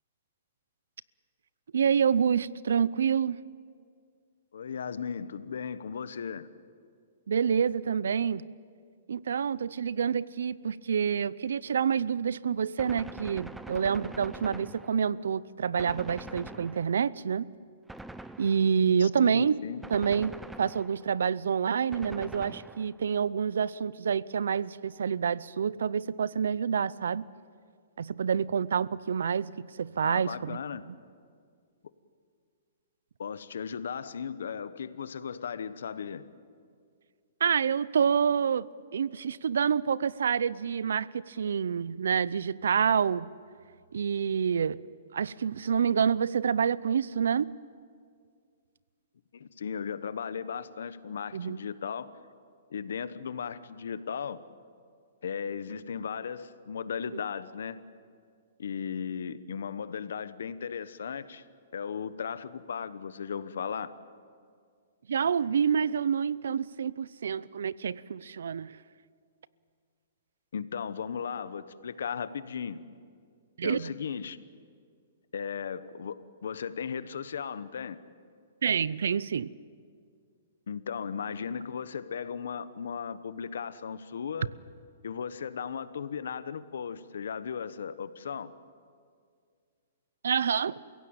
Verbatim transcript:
E aí, Augusto, tranquilo? Oi, Yasmin, tudo bem com você? Beleza também. Então, tô te ligando aqui porque eu queria tirar umas dúvidas com você, né? Que eu lembro que da última vez você comentou que trabalhava bastante com a internet, né? E eu Sim, também, sim. também faço alguns trabalhos online, né? Mas eu acho que tem alguns assuntos aí que é mais especialidade sua, que talvez você possa me ajudar, sabe? Aí você puder me contar um pouquinho mais o que que você Ah, faz, como... bacana. Posso te ajudar, sim. O é, o que que você gostaria de saber? Ah, eu estou estudando um pouco essa área de marketing, né, digital e acho que, se não me engano, você trabalha com isso, né? Sim, eu já trabalhei bastante com marketing Uhum. digital e dentro do marketing digital é, existem várias modalidades, né? E, e uma modalidade bem interessante é o tráfego pago. Você já ouviu falar? Já ouvi, mas eu não entendo cem por cento como é que é que funciona. Então, vamos lá, vou te explicar rapidinho. É o Ele seguinte, é, vo- você tem rede social, não tem? tem, tenho sim. Então, imagina que você pega uma, uma publicação sua e você dá uma turbinada no post. Você já viu essa opção? Aham.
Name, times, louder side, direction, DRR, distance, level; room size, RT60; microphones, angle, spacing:
voice 1, 1.7-3.4 7.3-8.4 9.1-17.5 18.4-19.6 19.9-27.2 28.0-30.6 30.9-31.0 37.4-38.7 38.9-43.3 43.9-44.8 45.1-47.5 51.3-51.6 65.1-68.8 73.6-73.9 78.6-79.5 90.2-90.8, right 7 dB, 80° right, 20 dB, 0.6 m, -27 dB
voice 2, 4.5-6.5 19.0-19.8 30.0-30.8 33.2-36.3 49.3-52.1 52.7-54.4 55.2-57.8 58.6-61.4 61.7-63.9 70.5-72.8 73.6-74.4 75.3-78.0 80.7-84.5 85.0-88.5, left 7 dB, 80° left, 14 dB, 1.2 m, -36 dB
Gunshot gunfire, 12.8-15.3 15.8-17.2 17.9-18.9 19.8-21.2 21.9-23.1, right 1 dB, 5° right, 0.6 m, -45 dB
29.5 x 16.5 x 9.0 m, 2.2 s
hypercardioid pair, 155°, 0 cm